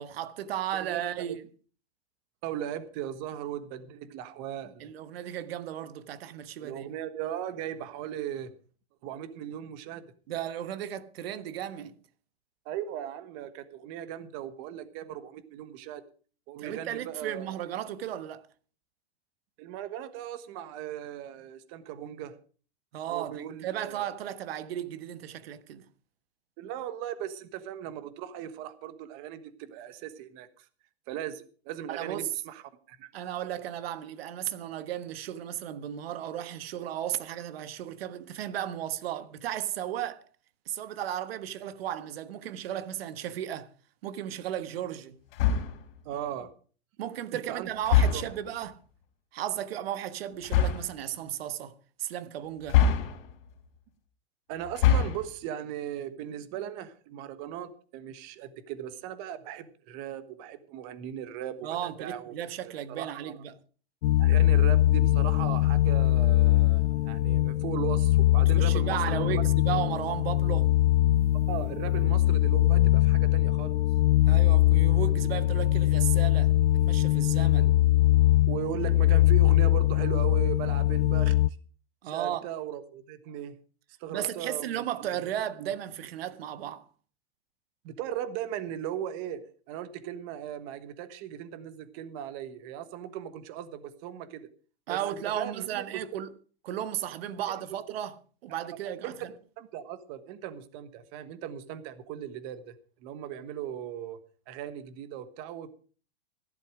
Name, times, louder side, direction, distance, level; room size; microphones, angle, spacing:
voice 1, 0.0-1.4 4.8-6.9 10.3-11.9 16.6-18.4 22.9-25.8 31.9-32.3 33.1-40.2 40.7-43.7 44.0-45.2 47.0-48.8 49.3-52.8 61.6-63.6 68.4-70.7 74.3-77.7 82.0-82.5 84.1-86.9 94.9-96.3 96.6-98.1 98.4-99.1, right 11 dB, 65° right, 1.4 m, -35 dB
voice 2, 0.7-1.4 2.4-4.9 6.6-8.5 9.0-10.1 12.6-16.0 16.5-17.7 19.6-22.4 23.1-24.1 26.6-30.7 31.1-33.1 46.0-46.5 47.3-47.7 48.1-48.3 54.5-62.4 62.6-63.4 64.2-69.4 71.5-73.7 77.6-77.7 78.5-81.4 82.0-83.5 84.0-85.1 85.6-85.7 87.8-94.5 94.9-96.0 99.0-99.1 99.6-102.7 103.0-104.2 104.5-105.7, right 10 dB, 35° right, 1.3 m, -38 dB
sound 1, 45.3-45.9 47.8-48.5 50.4-50.9 52.7-53.5 54.6-55.3, left 7 dB, 60° left, 3.8 m, -24 dB
sound 2, 64.0-81.5, left 15 dB, 85° left, 0.6 m, -22 dB
14.0 x 11.5 x 4.9 m
supercardioid pair, 165°, 32 cm